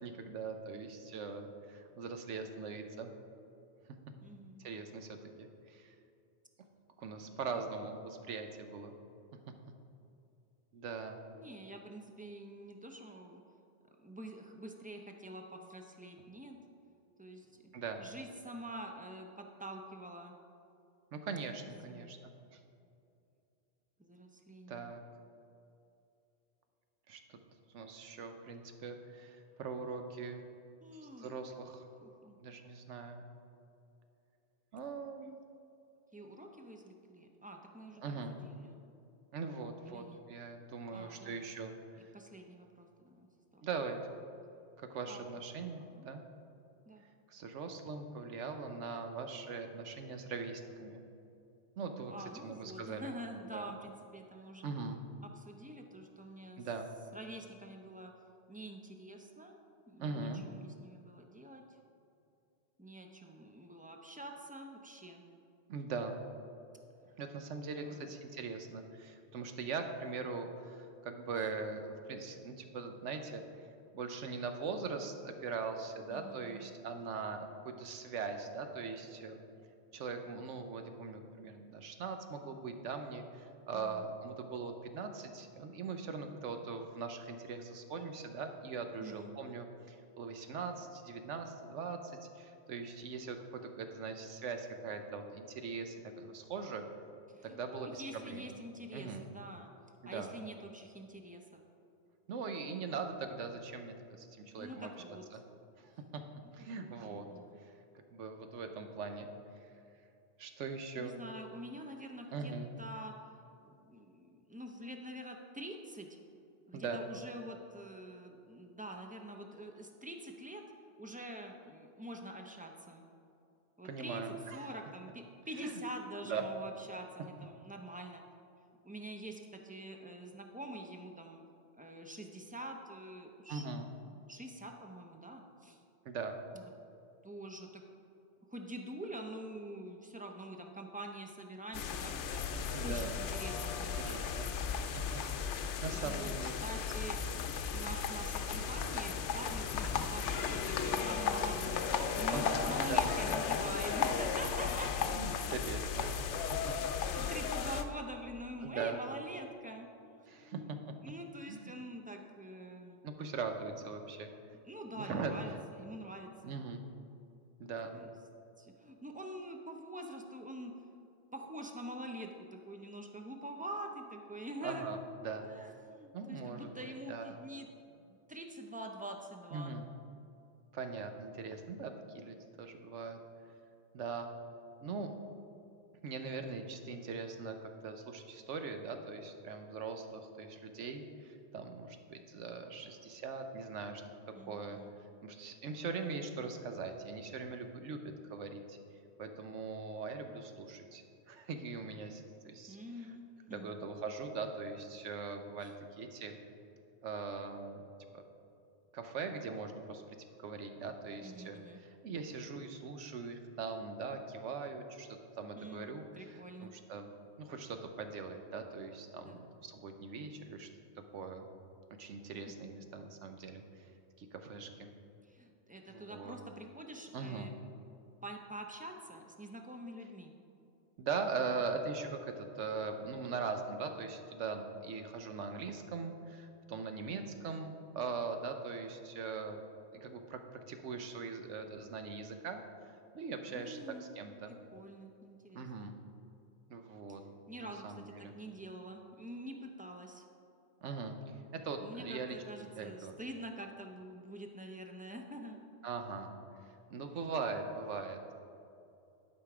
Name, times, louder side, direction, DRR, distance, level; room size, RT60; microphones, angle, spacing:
voice 1, 0.0-3.1 4.6-5.9 7.0-8.9 10.7-11.2 17.7-18.0 21.1-22.6 24.7-25.0 27.1-27.4 27.7-30.4 31.0-31.9 32.4-33.2 34.7-35.4 38.0-38.3 39.3-41.7 43.6-44.0 44.8-46.2 47.3-51.0 51.8-53.1 53.5-53.7 54.6-55.0 56.6-56.9 60.0-60.4 65.7-66.2 67.2-73.4 73.9-79.4 79.9-96.8 97.4-98.5 98.9-99.3 100.0-100.3 102.3-104.9 105.3-105.4 105.8-106.2 106.5-107.3 107.9-109.3 110.4-111.2 112.3-112.7 116.7-117.0 123.8-124.7 125.6-125.8 126.2-126.4 133.5-133.9 136.0-136.4 142.7-143.1 144.0-144.5 144.9-145.2 145.8-146.6 152.3-153.1 155.1-156.1 158.6-159.0 160.3-160.8 161.5-161.7 163.0-164.3 164.9-165.3 166.4-166.8 167.6-168.0 174.6-175.5 176.1-177.4 179.5-179.8 180.7-183.2 183.9-184.3 184.8-185.1 186.0-194.0 194.4-194.8 195.2-198.8 199.2-203.1 203.5-206.4 207.0-207.8 208.1-208.2 208.9-210.0 210.4-215.1 215.4-217.1 217.4-220.7 221.1-221.5 222.0-223.6 224.2-224.9 225.9-226.3 227.1-227.5 231.0-239.6 239.9-242.6 243.1-243.8 244.1-244.5 245.5-245.9 246.7-247.2 247.6-248.3 250.8-251.2 251.6-253.2 255.8-256.3 256.9-258.3, right 4 dB, 85° right, 7 dB, 1.1 m, -41 dB
voice 2, 4.2-4.6 7.3-7.4 11.3-13.4 14.0-16.6 17.2-17.6 18.0-20.3 21.9-22.2 24.0-24.9 30.8-31.3 32.0-32.4 36.1-38.8 39.9-40.2 40.9-41.5 42.1-43.6 45.1-45.2 45.8-46.1 46.9-47.0 52.1-54.7 55.2-56.6 57.1-58.1 58.5-61.6 62.8-65.2 67.8-68.1 76.1-76.7 83.7-84.1 89.0-89.3 97.3-99.7 100.0-101.6 104.5-105.2 106.4-107.5 111.0-113.1 113.6-116.1 116.7-120.6 121.0-123.0 123.8-124.2 124.5-128.2 128.8-131.4 131.8-133.7 134.1-135.8 136.5-136.6 137.2-137.8 138.5-142.4 142.8-144.7 145.9-146.3 146.6-147.2 147.7-151.8 152.2-155.1 157.1-160.7 161.0-163.0 164.6-166.6 167.8-168.1 168.6-170.7 171.3-174.9 175.4-177.7 178.0-179.7 194.3-194.9 202.7-203.2 203.5-203.8 211.2-211.8 215.6-216.7 219.3-219.4 225.3-227.5 228.2-230.3 243.5-244.1 244.7-245.9 247.5-250.2 251.8-255.6 257.0-257.3, right 1 dB, 10° right, 3 dB, 0.4 m, -46 dB
sound 1, 141.7-157.8, left 6 dB, 80° left, 0.9 m, -35 dB
11.5 x 5.1 x 4.8 m, 2.6 s
omnidirectional pair, 1.2 m